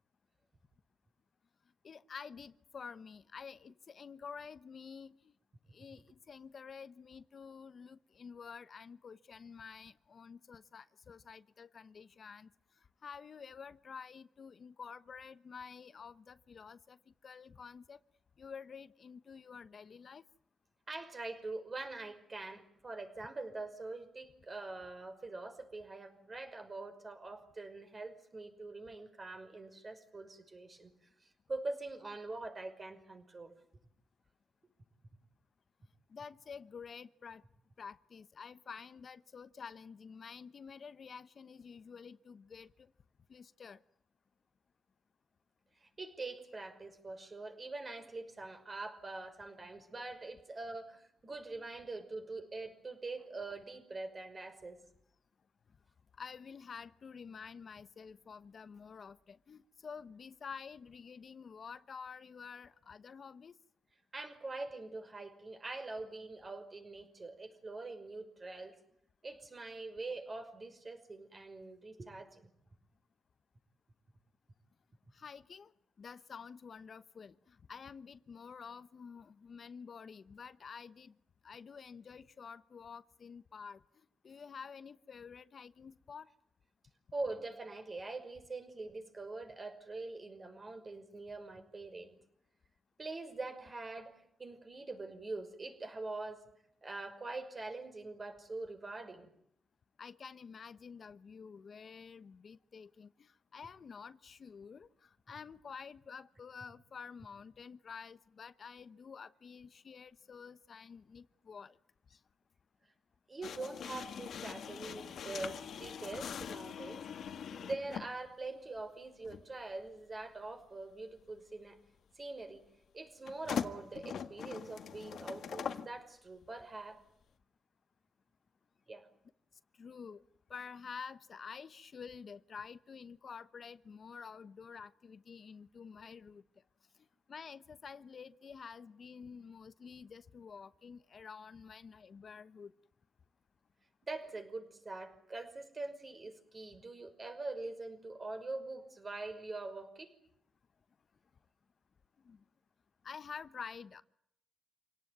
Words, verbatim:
It I did for me. I it's encouraged me. It's encouraged me to look inward and question my own soci- societal conditions. Have you ever tried to incorporate my of the philosophical concept you read into your daily life? I try to when I can. For example, the Stoic uh, philosophy I have read about so often helps me to remain calm in stressful situations, focusing on what I can control. That's a great pra- practice. I find that so challenging. My intimate reaction is usually to get flustered. It takes practice for sure. Even I slip some up uh, sometimes, but it's a good reminder to to, uh, to take a deep breath and assess. I will have to remind myself of them more often. So, beside reading, what are your other hobbies? I'm quite into hiking. I love being out in nature, exploring new trails. It's my way of distressing and recharging. Hiking? That sounds wonderful. I am a bit more of human body, but I did I do enjoy short walks in park. Do you have any favorite hiking spot? Oh, definitely. I recently discovered a trail in the mountains near my parents' place that had incredible views. It was uh, quite challenging but so rewarding. I can imagine the view were breathtaking. I am not sure I am quite up uh, for mountain trials, but I do appreciate so scenic walk. You don't have to tackle the steepest mountains. There are plenty of easier trails that offer beautiful scena- scenery. It's more about the experience of being outdoors. That's true. Perhaps, yeah. It's true. Perhaps I should try to incorporate more outdoor activity into my route. My exercise lately has been mostly just walking around my neighborhood. That's a good start. Consistency is key. Do you ever listen to audiobooks while you are walking? I have tried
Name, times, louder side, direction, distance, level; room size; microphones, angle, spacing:
voice 1, 1.8-5.3 5.7-12.5 13.0-18.0 18.4-20.2 36.1-37.4 37.8-42.9 43.3-43.8 56.2-63.5 75.1-75.7 76.0-81.1 81.4-83.8 84.2-86.3 100.0-111.8 112.1-112.2 129.8-130.2 130.5-136.4 137.3-142.7 152.2-152.4 153.0-154.0, left 6 dB, 55° left, 1.0 m, -49 dB
voice 2, 20.9-30.9 31.2-33.5 45.8-54.8 64.1-68.8 69.2-72.5 87.1-92.2 93.0-94.1 94.4-96.4 96.8-99.3 113.3-117.1 117.5-121.8 122.1-122.6 122.9-127.0 128.9-129.1 144.1-150.1, right 3 dB, 35° right, 5.6 m, -44 dB
sound 1, 113.4-118.1 119.2-119.4 123.3-125.9, left 8 dB, 75° left, 1.8 m, -42 dB
27.0 x 18.0 x 9.5 m
cardioid pair, 85°, 0 cm